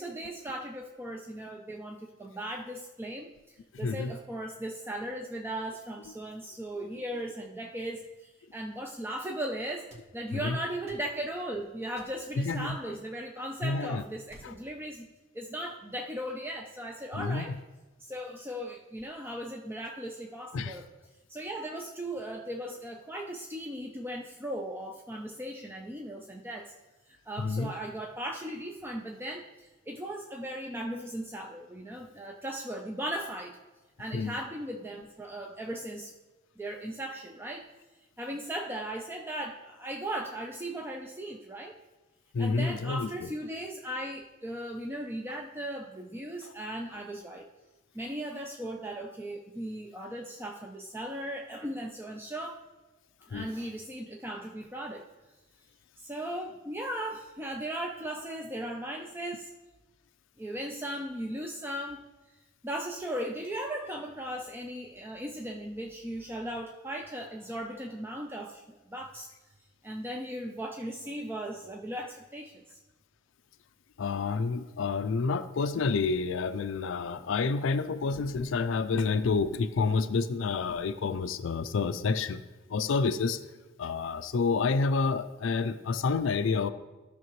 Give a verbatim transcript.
So they started, of course, you know, they wanted to combat this claim. They said, of course, this seller is with us from so and so years and decades. And what's laughable is that you are not even a decade old. You have just been established. The very concept of this expert deliveries is not decade old yet. So I said, all right. So, so you know, how is it miraculously possible? So yeah, there was two. Uh, there was uh, quite a steamy to and fro of conversation and emails and texts. Um, So I got partially refund, but then it was a very magnificent seller, you know, uh, trustworthy, bona fide, and it had been with them for, uh, ever since their inception, right? Having said that, I said that I got, I received what I received, right? And then after a few days, I, uh, you know, read out the reviews, and I was right. Many others wrote that, okay, we ordered stuff from the seller, and so and so, and we received a counterfeit product. So yeah, uh, there are pluses, there are minuses. You win some, you lose some. That's the story. Did you ever come across any uh, incident in which you shelled out quite an exorbitant amount of bucks, and then you what you received was uh, below expectations? Uh, n- uh, not personally. I mean, uh, I am kind of a person since I have been into e-commerce business, uh, e-commerce uh, ser- section or services. Uh, so I have a an, a sound idea of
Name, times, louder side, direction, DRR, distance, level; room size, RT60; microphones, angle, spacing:
voice 1, 0.0-3.3 3.8-15.1 15.3-17.6 18.0-20.9 21.3-26.7 27.3-33.6 34.0-36.1 36.6-37.7 38.2-41.8 42.4-47.5 47.9-52.6 53.3-55.1 56.0-59.5 60.4-62.0 62.6-69.3 69.8-72.8, right 1 dB, 10° right, 0 dB, 0.5 m, -37 dB
voice 2, 3.8-4.1 10.3-10.6 12.4-12.8 13.6-14.0 14.4-14.5 17.1-17.6 20.5-20.8 27.4-27.8 34.1-34.3 42.3-43.3 53.3-53.5 74.0-82.4 82.7-83.4 83.8-86.7, left 4 dB, 70° left, 10 dB, 0.4 m, -29 dB
sound 1, 9.9-10.1 10.9-11.1 12.0-12.1 12.5-12.7 14.3-14.5, right 1 dB, 35° right, 1.6 m, -50 dB
14.0 x 5.8 x 3.1 m, 1.1 s
head